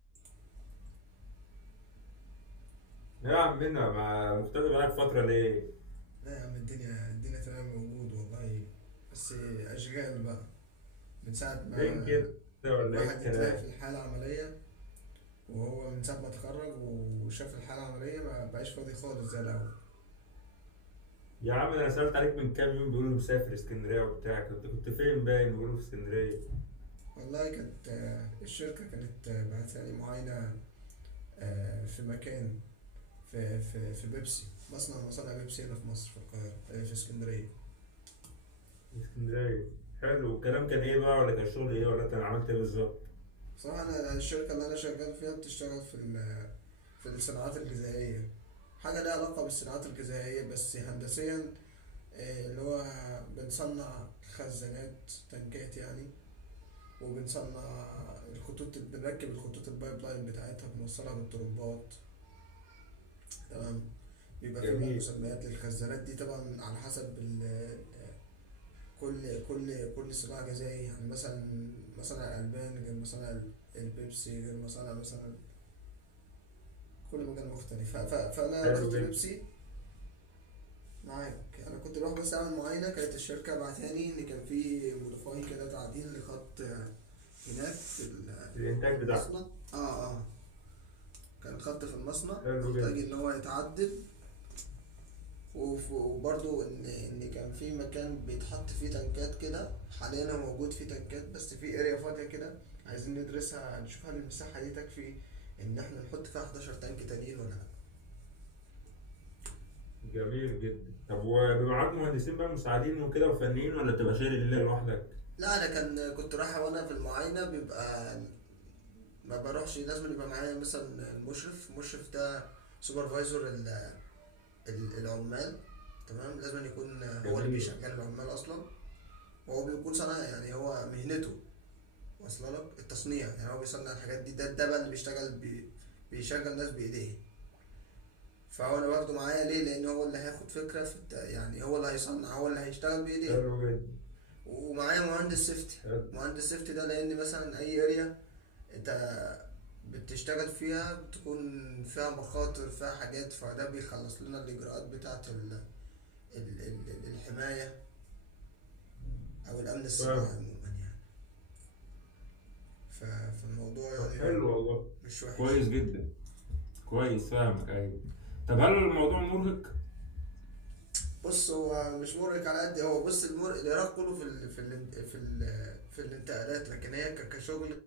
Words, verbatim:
يا عم منا ما مختفي معاك فترة ليه؟ لا يا عم، الدنيا الدنيا تمام، موجود والله. بس أشغال بقى من ساعة ليه ما كده ولا ايه الواحد اتلاقى في الكلام؟ الحالة العملية. وهو من ساعة ما اتخرج وشاف الحالة العملية ما بقاش فاضي خالص زي الأول. يا عم انا سألت عليك من كام يوم بيقولوا مسافر اسكندرية وبتاع، كنت كنت فين باين بيقولوا في اسكندرية. والله كانت آه، الشركة كانت آه، بعتلي معاينة آه، في مكان في في في بيبسي، مصنع مصانع بيبسي هنا في مصر في القاهرة، آه، في اسكندرية. اسكندرية. حلو، الكلام كان ايه بقى ولا كان شغل ايه ولا انت عملت ايه بالظبط؟ بصراحة أنا الشركة اللي أنا شغال فيها بتشتغل في ال- في الصناعات الغذائية، حاجة ليها علاقة بالصناعات الغذائية بس هندسيا. آه، اللي هو بنصنع خزانات تنكات يعني، وبنصنع الخطوط، بنركب الخطوط البايب لاين بتاعتها، بنوصلها بالطرمبات. تمام. بيبقى في بقى جميل. مسميات للخزانات دي طبعا على حسب ال- كل كل كل صناعة غذائية يعني. مثلا مصانع الألبان غير مصانع ال- البيبسي غير مصانع مثلا، كل مكان مختلف. ف- ف- فأنا حلو رحت جدا. بيبسي معاك. أنا كنت بروح بس أعمل معاينة، كانت الشركة بعتاني إن كان في موديفاي كده تعديل لخط هناك في ال- الانتاج في بتاعك. المصنع. اه اه كان خط في المصنع حلو محتاج جدا. ان هو يتعدل. وف- وبرضو ان ان كان في مكان بيتحط فيه تنكات كده، حاليا أنا موجود فيه تنكات بس في اريا فاضية كده، عايزين ندرسها نشوف هل المساحة دي تكفي ان احنا نحط فيها حداشر تانك تانيين ولا لا. جميل جدا. طب وبيبقى معاك مهندسين بقى مساعدين وكده وفنيين ولا تبقى شايل الليلة لوحدك؟ لا انا كان كنت رايح وانا في المعاينة بيبقى ما بروحش، لازم يبقى معايا مثلا المشرف. المشرف ده سوبرفايزر ال- العمال. تمام. لازم يكون هو اللي جميل. بيشغل العمال اصلا، وهو بيكون صنايعي يعني، هو مهنته واصله لك التصنيع يعني، هو بيصنع الحاجات دي. ده ده بقى اللي بيشتغل بي بيشغل ناس بايديه. فهو انا باخده معايا ليه؟ لان هو اللي هياخد فكره في الت... يعني هو اللي هيصنع، هو اللي هيشتغل بايديه. حلو جدا. ومعايا مهندس سيفتي. حلو. مهندس سيفتي ده لان مثلا اي اريا انت بتشتغل فيها بتكون فيها مخاطر، فيها حاجات، فده بيخلص لنا الاجراءات بتاعه ال... ال... ال... الحمايه او الامن الصناعي فاهم. عموما يعني. ف... فالموضوع طب يعني حلو والله. مش وحش. كويس جدا. كويس فاهمك ايوه. طب هل الموضوع مرهق؟ بص هو مش مرهق على قد هو، بص المر... الإرهاق كله في ال... في ال... في ال... في الانتقالات، لكن هي ك- كشغل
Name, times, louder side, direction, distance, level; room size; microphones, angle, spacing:
voice 1, 3.2-5.6 11.8-12.2 12.6-13.6 21.4-26.4 38.9-39.7 40.0-42.9 64.6-65.0 78.6-79.0 88.5-89.3 92.4-92.9 110.0-115.0 127.2-127.6 143.3-144.0 145.8-146.1 159.0-159.3 160.0-160.3 164.0-164.8 165.3-166.0 166.9-167.9 168.5-169.7, left 1 dB, 20° left, 1.1 m, -30 dB
voice 2, 6.2-10.5 11.2-12.3 12.8-14.7 15.5-19.9 27.1-30.6 31.4-32.6 33.1-37.6 38.1-38.3 38.9-39.0 43.5-46.5 46.8-48.3 48.6-56.1 56.6-62.9 63.3-63.9 64.2-68.2 68.6-75.4 77.0-79.8 80.9-90.4 91.4-95.1 95.5-107.7 109.4-109.8 111.0-111.1 115.4-118.4 118.9-131.4 132.2-137.2 137.7-137.9 138.5-143.4 144.4-145.9 146.1-148.2 148.7-149.5 149.8-155.7 156.3-157.8 159.4-161.0 162.9-164.4 165.0-165.6 170.9-177.7, right 4 dB, 80° right, 1.1 m, -38 dB
3.8 x 2.1 x 3.0 m
omnidirectional pair, 1.5 m